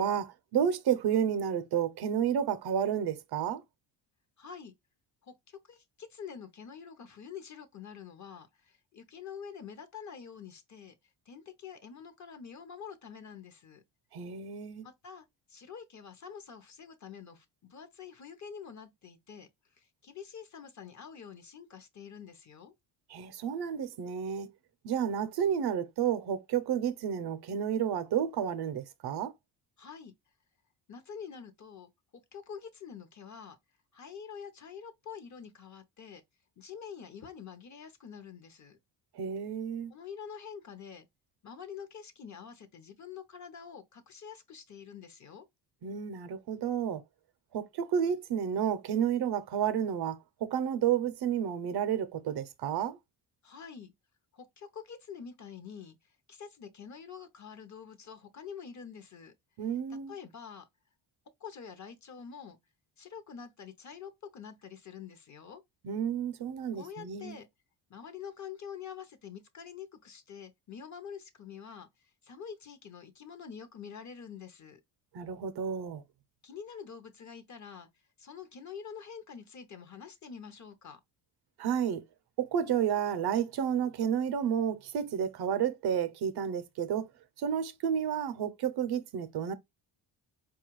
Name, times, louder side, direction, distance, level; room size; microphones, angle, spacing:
voice 1, 0.0-3.6 14.1-14.8 23.1-24.5 24.8-29.3 39.2-39.9 45.8-47.0 47.5-53.0 59.6-60.1 65.8-67.4 75.1-76.0 81.6-82.0 82.4-87.1 87.4-89.5, right 8 dB, 55° right, 0.6 m, -31 dB
voice 2, 4.4-4.7 5.2-10.9 11.3-13.8 14.8-19.5 19.8-22.7 29.8-30.1 30.9-33.6 33.9-36.2 36.6-38.8 39.9-41.1 41.4-45.4 53.4-53.9 54.3-56.0 56.3-59.3 59.9-60.7 61.4-62.6 63.0-65.6 66.7-67.5 67.9-71.9 72.2-74.8 76.4-77.9 78.2-81.0, left 7 dB, 40° left, 0.7 m, -46 dB
4.3 x 2.3 x 3.0 m
cardioid pair, 95°, 46 cm